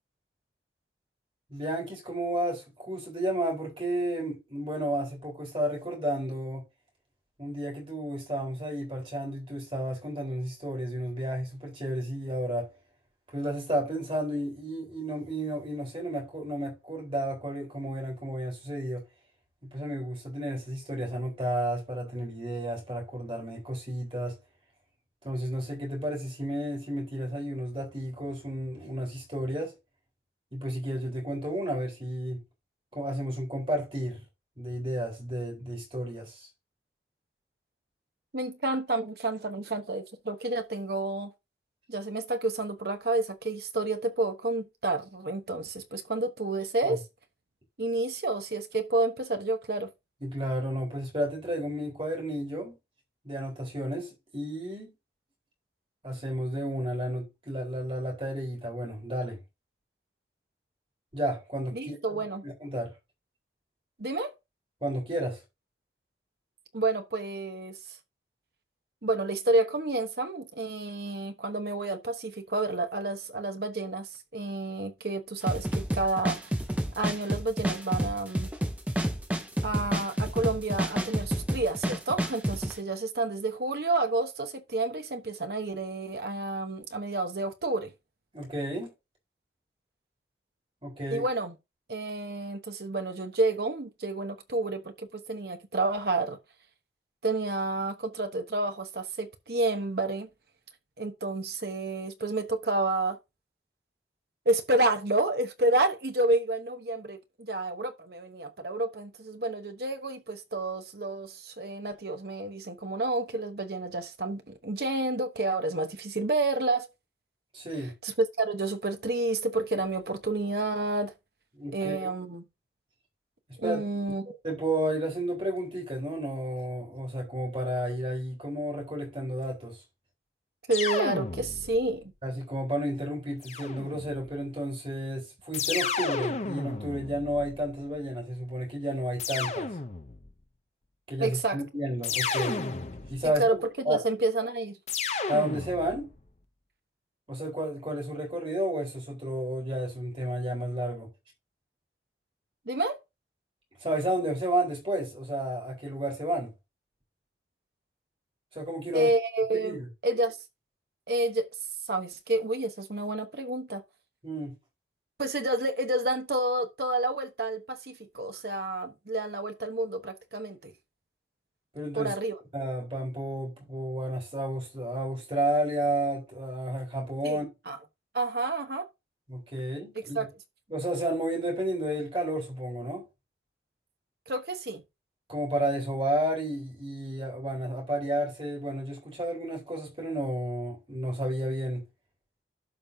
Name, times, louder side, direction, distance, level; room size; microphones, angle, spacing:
voice 1, 1.5-6.6 7.4-12.7 13.3-19.0 19.6-24.3 25.2-29.7 30.5-32.4 32.9-34.2 34.6-36.5 46.8-47.0 50.2-52.8 53.2-54.9 56.0-59.4 61.1-62.9 64.8-65.4 88.3-88.9 90.8-91.3 117.5-117.9 121.5-122.1 123.6-129.8 132.2-139.7 141.1-142.6 143.1-144.0 145.3-146.1 147.3-151.1 153.8-156.5 158.5-159.1 159.5-159.9 164.2-164.6 171.7-172.1 172.5-177.5 179.3-180.3 180.7-183.0 185.3-191.8, right 1 dB, 30° right, 4.0 m, -32 dB
voice 2, 38.3-41.3 41.9-47.0 47.8-49.9 61.7-62.4 64.0-64.3 66.7-68.0 69.0-76.6 77.0-78.5 79.6-87.9 91.1-91.6 91.9-96.4 97.2-100.3 101.0-103.2 104.4-116.9 118.0-121.1 121.7-122.4 123.6-124.3 130.7-132.1 141.2-141.6 143.4-144.8 152.7-153.0 158.9-160.4 161.1-161.5 161.9-163.8 165.2-170.7 171.9-172.4 177.2-177.4 177.7-177.8 178.1-178.9 180.1-180.3 184.3-184.8, right 2 dB, 65° right, 1.1 m, -29 dB
sound 1, 75.5-82.7, equal, 10° right, 0.8 m, -30 dB
Various lazer sounds, 130.7-131.9 133.4-134.3 135.5-137.9 139.2-140.3 142.0-143.4 144.9-146.1, left 5 dB, 40° left, 0.6 m, -32 dB
12.0 x 5.4 x 2.8 m
head